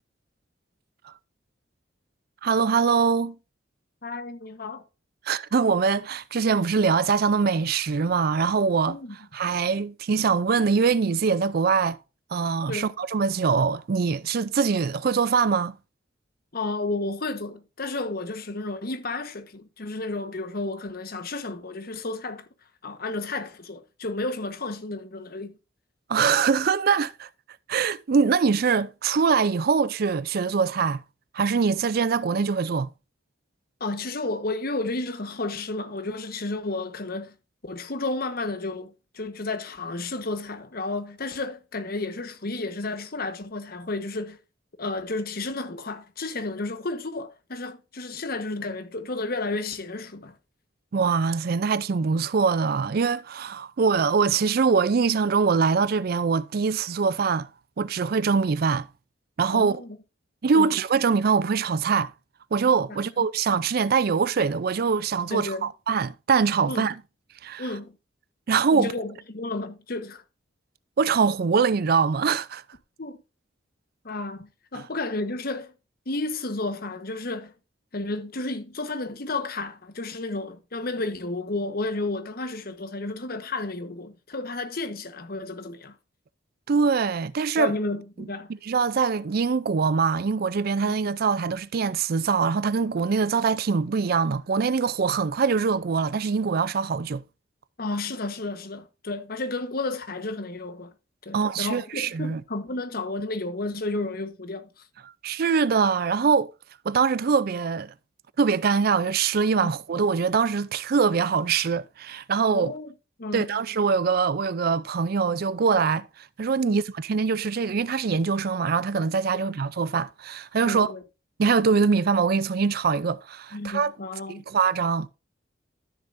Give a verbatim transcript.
h e l l o h e l l o 嗨，你好。我们之前不是聊家乡的美食嘛，然后我嗯，还挺想问的，因为你自己也在国外，呃，生对，活这么久，你是自己会做饭吗？哦，我我会做的，但是我就是那种一般水平，就是那种，比如说我可能想吃什么，我就去搜菜谱，啊，按照菜谱做，就没有什么创新的那种能力。那你那你是出来以后去学的做菜，还是你在之前在国内就会做？哦，其实我我因为我就一直很好吃嘛，我就是其实我可能我初中慢慢的就就就在尝试做菜了，然后但是感觉也是厨艺也是在出来之后才会就是呃就是提升的很快，之前可能就是会做，但是就是现在就是感觉做做的越来越娴熟吧。哇塞，那还挺不错的。因为我我其实我印象中，我来到这边，我第一次做饭，我只会蒸米饭，然后哦，因为我只嗯。会蒸米饭，我不会炒菜，我就我就想吃点带油水的，我就想做炒对对，饭，蛋炒嗯饭，嗯，然后我不，你结果成功了吗？就我炒糊了，你知道吗？嗯啊啊，我感觉就是第一次做饭，就是感觉就是做饭的第一道坎吧，就是那种要面对油锅。我感觉我刚开始学做菜，就是特别怕那个油锅，特别怕它溅起来或者怎么怎么样。对，但是不知道你有没有同感？你知道在英国嘛？英国这边它的那个灶台都是电磁灶，然后它跟国内的灶台挺不一样的，国内那个火很快就热锅了，但是英国要烧好久。啊，是的，是的，是的，对，而且跟锅的材质可能也有关。对哦，对，然后确就就实。很不能掌握那个油温，所以就容易糊掉。是的，然后我当时特别特别尴尬，我就吃了一碗糊的，我觉得当时特别好吃。然后，哦，对，当嗯时我有个我有个朋友就过来，他说你怎么天天就吃这个？因为他是研究生嘛，然后他可能在家就会比较做饭，他就说嗯对，你还有多余的米饭吗？我给你重新炒一个。他贼啊。夸张，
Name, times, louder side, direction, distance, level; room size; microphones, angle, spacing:
voice 1, 2.4-3.4 5.3-9.0 9.3-12.0 12.3-15.8 26.1-27.3 27.7-31.0 31.3-32.9 50.9-57.5 57.8-58.9 59.4-59.8 60.4-62.1 62.5-67.0 67.4-67.7 68.5-68.9 71.0-72.6 74.7-74.8 86.7-87.7 88.6-97.2 101.3-102.4 105.2-106.5 106.9-107.9 108.4-112.7 113.3-116.1 116.4-120.9 121.4-123.9 124.3-125.1, right 5 dB, 50° right, 0.4 m, -23 dB
voice 2, 4.0-4.8 8.8-9.2 12.7-13.0 16.5-22.4 22.8-25.6 33.8-37.3 37.6-44.4 44.8-50.3 59.5-60.0 60.5-60.7 62.9-63.0 65.3-65.7 66.7-66.9 67.6-68.0 68.7-70.2 73.0-73.2 74.0-75.7 76.1-77.5 77.9-85.9 87.6-88.5 90.8-90.9 97.8-100.9 101.2-104.7 109.6-109.7 112.5-112.9 113.2-113.6 116.6-116.8 119.3-119.5 120.6-121.0 123.5-124.4, left 2 dB, 50° left, 1.2 m, -32 dB
13.0 x 6.9 x 2.6 m
head